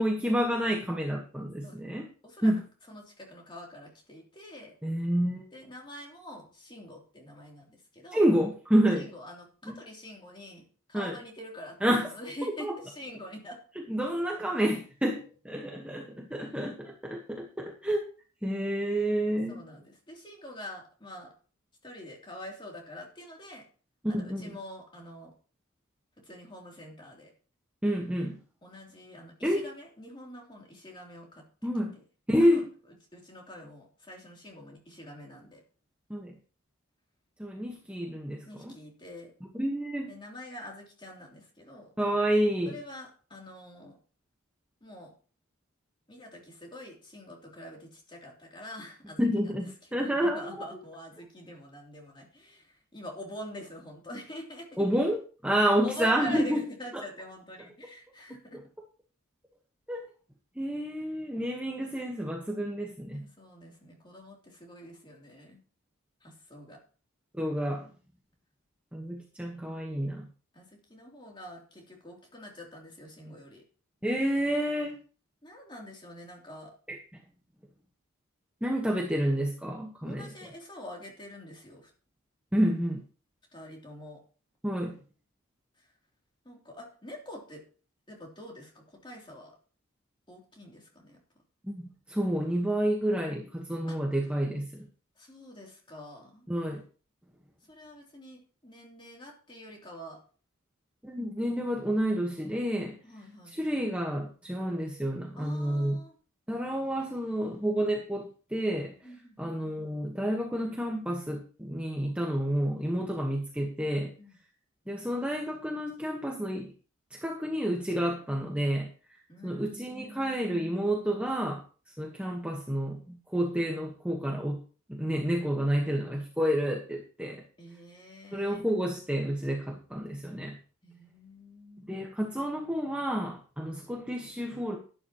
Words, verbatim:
もう行き場がない亀だったんですね。おそらくその近くの川から来ていて、えー、で名前も慎吾って名前なんですけど、慎吾、慎吾、あの香取慎吾に顔が似てるからってことで、慎吾になって。どんな亀？へえ。そうなんです。で、慎吾がまあ一人でかわいそうだからっていうので、あのうちもあの普通にホームセンターで、うんうん、同じあの石亀、日本の方の石亀を買ってきて、えうち、うちの亀も最初の慎吾も石亀なんで。はい。じゃあにひきいるんですか？にひきいて、えー、で名前があずきちゃんなんですけど、かわいい。それはあのもう見たときすごい慎吾と比べてちっちゃかったからあずきなんですけど、もうあずきでもなんでもない。今お盆です本当に。お盆？ああ、大きさ。お盆ぐらいでなっちゃって本当に。へえ、ネーミングセンス抜群ですね。そうですね。子供ってすごいですよね。発想が。動画。あずきちゃんかわいいな。あずきの方が結局大きくなっちゃったんですよ、慎吾より。ええ。なんなんでしょうね、なんか。何食べてるんですか？同じ餌をあげてるんですよ。うんうん。二人とも。はい。なんか、あ、猫ってやっぱどうですか？個体差は大きいんですかね、やっぱ。うん、そう、にばいぐらいカツオの方がでかいです。そうですか。はい。それは別に年齢がっていうよりかは。うん、年齢は同い年で、はいはい、種類が違うんですよ。あの、タラオはその保護猫って、あの大学のキャンパスにいたのを妹が見つけて、でその大学のキャンパスの近くに家があったので、その家に帰る妹がそのキャンパスの校庭の方からお、ね、猫が鳴いてるのが聞こえるって言って、それを保護してうちで飼ったんですよね。でカツオの方はあのスコティッシュフォール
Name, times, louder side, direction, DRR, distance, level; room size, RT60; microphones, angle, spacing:
voice 1, 0.0-2.1 2.4-2.6 4.8-5.5 8.1-9.1 9.7-9.8 10.9-11.1 11.8-12.1 12.6-12.7 13.9-18.0 18.4-19.6 24.0-24.5 27.8-28.3 29.4-29.6 31.6-31.9 32.3-32.7 36.1-36.3 37.4-38.7 39.5-40.1 42.0-42.7 49.2-50.6 54.8-56.6 59.9-60.1 60.6-63.2 67.3-67.9 68.9-70.3 74.0-75.0 78.6-80.3 82.5-83.0 84.6-85.0 91.6-94.8 96.5-96.8 101.0-103.0 103.5-106.0 106.5-108.9 109.4-114.1 114.9-116.7 117.1-118.9 119.4-121.6 122.0-124.6 124.9-127.4 128.3-130.6 131.9-134.8, equal, 5° right, -1 dB, 1.3 m, -29 dB
voice 2, 2.9-4.7 5.5-8.3 8.9-13.6 18.9-19.1 19.5-21.3 21.8-23.6 24.1-25.3 26.2-27.3 28.6-31.4 32.4-32.6 33.1-35.6 38.5-39.3 40.1-41.9 42.7-44.0 44.8-45.1 46.1-54.8 55.8-58.6 63.1-65.6 66.2-66.8 70.5-73.6 75.4-76.7 80.0-81.9 83.5-84.2 85.8-85.9 86.4-87.6 88.1-89.6 90.3-91.2 93.9-94.0 95.2-96.5 97.6-100.2 103.0-103.6 105.4-106.1 109.0-109.6 114.2-114.4 119.3-120.4 127.6-128.7 130.8-132.0, equal, 20° left, 0 dB, 3.1 m, -45 dB
11.5 x 11.5 x 3.0 m, 0.39 s
head